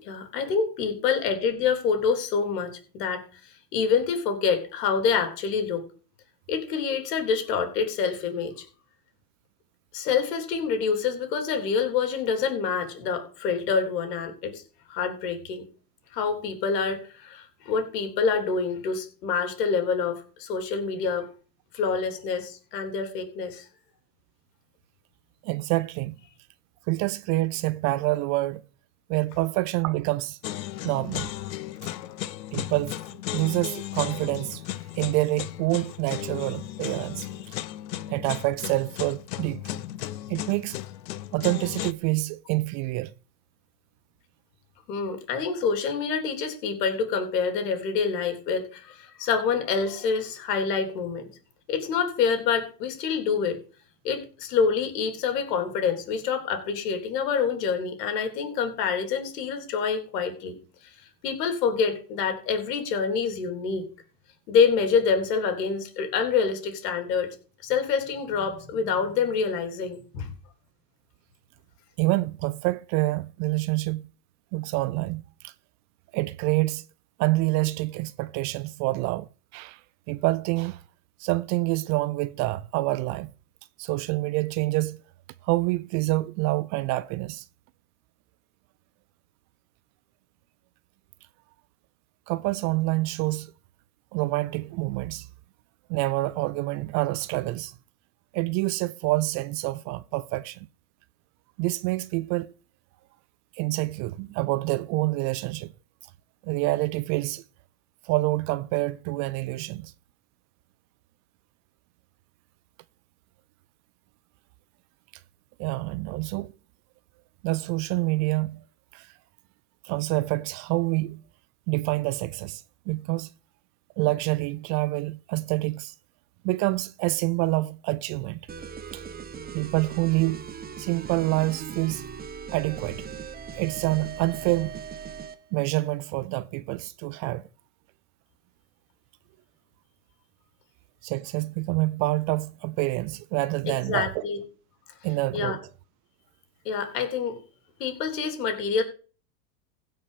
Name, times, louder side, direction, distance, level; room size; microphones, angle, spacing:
voice 1, 0.0-5.9 6.5-8.7 9.9-14.6 14.9-15.6 16.1-21.3 21.7-23.7 44.9-51.3 51.7-53.6 54.0-60.6 61.0-63.9 64.5-67.4 67.6-70.3 143.6-144.4 145.3-145.6 146.7-147.4 147.8-148.8, left 6 dB, 70° left, 3.6 m, -27 dB
voice 2, 25.4-26.2 26.9-28.6 29.1-30.4 30.8-31.3 32.5-33.0 33.3-34.6 34.9-37.6 38.1-39.8 40.3-40.8 41.3-43.1 72.0-74.1 74.5-75.5 76.1-76.8 77.2-79.8 80.1-80.8 81.2-83.3 83.8-85.0 85.4-87.4 92.3-93.5 94.1-95.3 95.9-97.7 98.3-100.6 101.6-102.5 103.5-105.7 106.4-107.4 108.0-109.9 115.6-116.5 117.4-118.6 118.9-119.1 119.8-121.2 121.7-123.3 124.0-125.9 126.4-128.4 128.9-129.0 129.5-130.5 130.8-132.1 132.5-133.0 133.5-134.7 135.5-137.4 141.0-144.1 145.0-145.6, right 20 dB, 35° right, 0.4 m, -27 dB
sound 1, 30.4-41.9, left 13 dB, 85° left, 0.8 m, -35 dB
Death Tune, 128.5-135.4, right 7 dB, 20° right, 1.0 m, -39 dB
16.0 x 5.6 x 5.1 m
hypercardioid pair, 110°, 49 cm